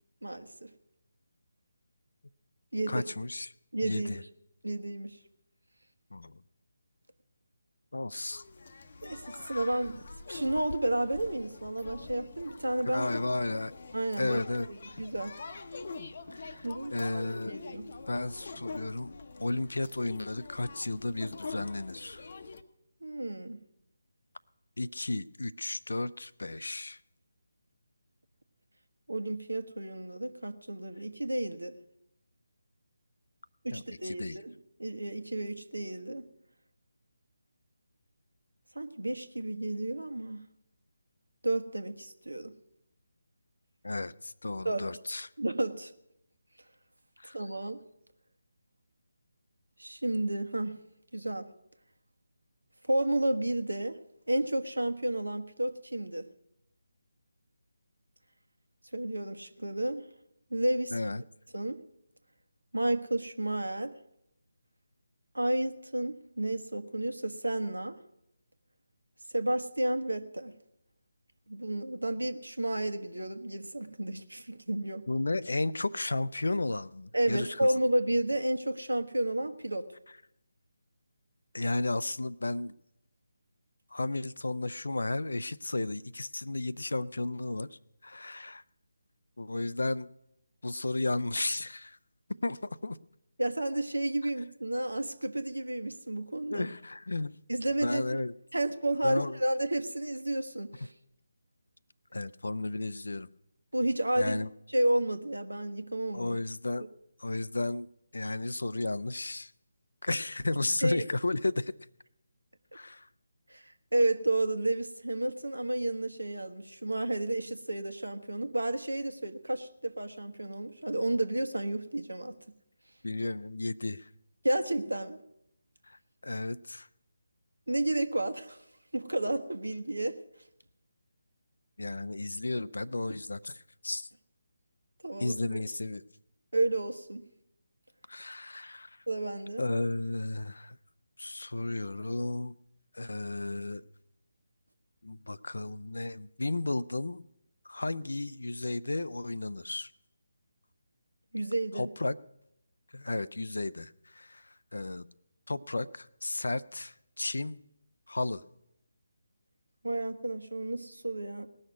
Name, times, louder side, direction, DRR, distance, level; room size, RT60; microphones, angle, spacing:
voice 1, 0.2-0.7 2.7-3.1 3.7-4.1 4.6-5.2 9.0-10.0 10.3-13.1 13.9-14.4 14.7-15.3 16.6-17.9 23.0-23.6 29.1-31.7 33.6-36.3 38.7-40.4 41.4-42.5 44.6-44.9 45.4-45.9 47.3-47.8 49.8-50.8 51.1-51.5 52.9-54.0 54.3-56.3 58.9-60.1 60.5-61.0 61.5-61.8 62.7-63.9 65.3-68.0 69.3-70.5 71.5-75.0 77.1-79.9 93.4-96.7 97.5-98.0 98.5-100.9 103.7-104.4 104.7-106.4 110.8-111.0 113.5-122.3 124.4-125.2 127.7-128.6 128.9-130.2 135.0-135.6 136.5-137.3 139.1-139.6 151.3-151.9 159.8-161.5, right 1 dB, 75° right, 8 dB, 1.3 m, -31 dB
voice 2, 2.9-3.5 3.8-4.2 6.1-6.4 7.9-8.4 9.3-9.8 12.9-13.7 14.2-14.7 16.3-17.6 18.1-19.1 19.4-22.2 24.8-27.0 33.7-34.4 43.8-45.3 47.2-47.4 60.9-61.2 75.1-77.7 81.5-82.7 83.9-88.6 89.4-90.1 90.6-92.0 92.4-93.0 96.5-97.3 97.8-98.3 99.0-99.4 102.1-103.3 104.2-104.5 106.1-106.9 107.2-107.9 108.1-109.5 110.0-111.7 112.7-113.1 123.0-124.1 125.9-126.9 131.8-134.1 135.2-136.0 138.1-139.0 139.6-140.8 141.2-142.5 142.9-143.8 145.0-147.2 147.6-149.9 151.8-152.1 152.9-155.1 155.5-157.6 158.1-158.4, left 2 dB, 65° left, 17 dB, 0.5 m, -33 dB
sound 1, 8.3-22.6, left 4 dB, 45° left, 0.9 m, -45 dB
19.0 x 6.5 x 9.3 m, 0.80 s
figure-of-eight pair, 150°, 0 cm